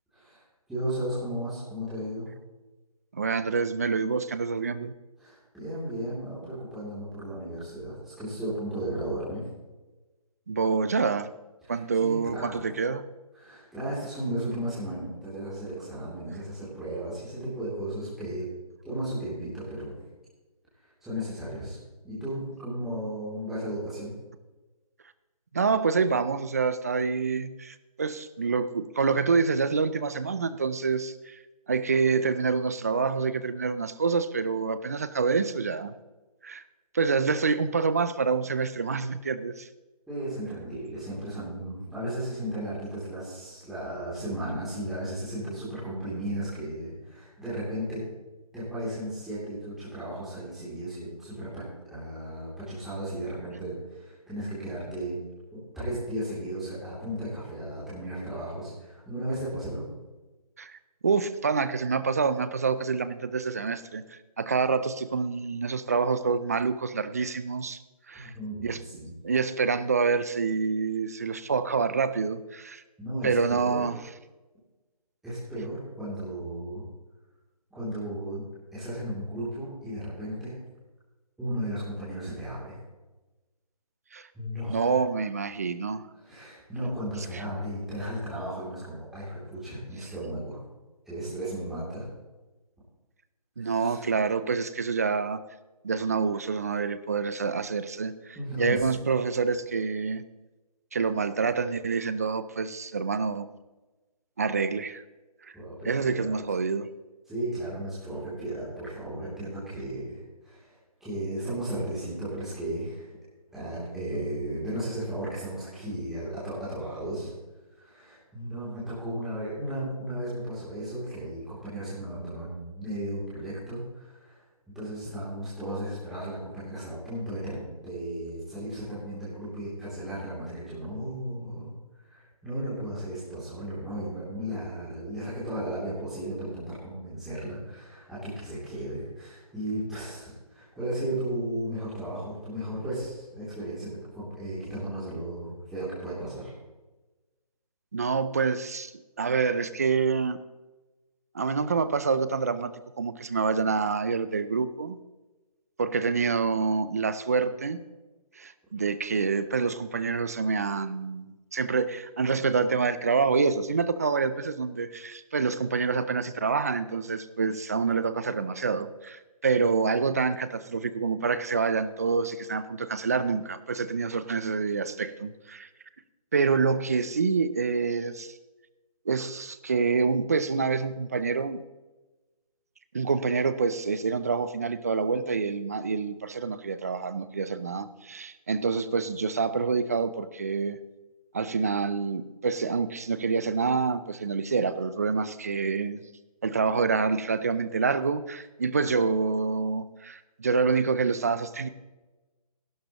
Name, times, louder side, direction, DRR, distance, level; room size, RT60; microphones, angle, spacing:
voice 1, 0.7-2.3 5.2-9.4 11.6-12.7 13.3-18.4 18.8-20.0 21.0-21.8 22.0-24.1 40.1-48.1 48.5-51.6 51.9-55.2 55.7-59.9 68.1-69.1 73.0-73.8 75.2-76.8 77.7-78.4 78.7-80.5 81.4-82.8 84.3-84.9 86.2-90.6 91.1-92.1 93.6-94.1 98.3-99.0 105.5-106.4 107.3-113.1 113.5-117.3 117.7-131.7 132.0-146.5, right 1 dB, ahead, -12 dB, 2.9 m, -35 dB
voice 2, 3.1-4.9 10.5-11.3 11.7-13.0 25.5-31.4 31.7-35.9 36.4-36.6 36.9-39.7 60.6-60.7 61.0-67.8 68.1-68.3 68.6-68.8 69.2-72.8 73.2-74.0 84.1-84.3 84.7-86.0 87.3-87.4 93.6-95.4 95.8-100.2 100.9-103.5 104.4-105.0 105.8-106.9 147.9-148.9 149.2-150.4 151.3-152.7 153.0-155.0 155.8-157.8 158.4-175.7 176.3-178.3 179.1-181.6 182.9-190.8 191.3-196.0 196.4-201.7, right 5 dB, 25° right, 14 dB, 0.4 m, -27 dB
16.5 x 12.0 x 3.0 m, 1.1 s
figure-of-eight pair, 165°, 20 cm